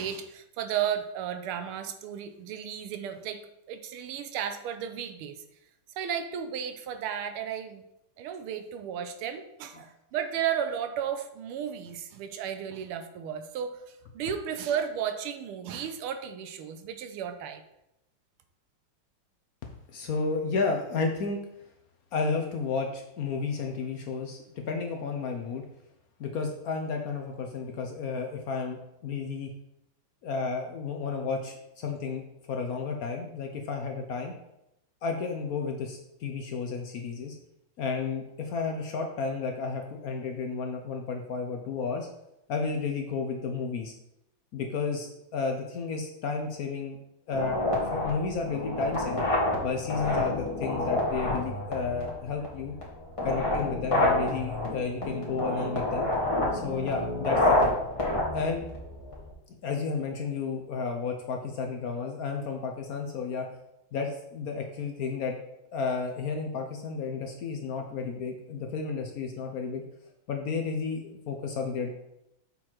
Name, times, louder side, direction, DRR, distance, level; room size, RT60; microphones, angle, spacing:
voice 1, 0.0-3.4 3.7-5.4 6.0-7.8 8.2-17.6, right 8 dB, 85° right, 8 dB, 1.6 m, -34 dB
voice 2, 19.9-21.4 22.1-24.4 24.7-25.6 26.2-29.5 30.2-32.2 32.5-34.3 35.0-37.4 37.8-42.1 42.5-43.9 44.5-47.0 47.3-47.6 47.9-49.3 49.6-52.7 53.2-56.1 56.5-57.8 58.3-58.7 59.6-63.5 63.9-65.3 65.7-69.8 70.3-71.9, left 4 dB, 70° left, 3 dB, 0.8 m, -32 dB
sound 1, 47.3-59.3, left 1 dB, 15° left, 1.5 m, -28 dB
7.4 x 4.0 x 4.5 m, 0.84 s
omnidirectional pair, 2.4 m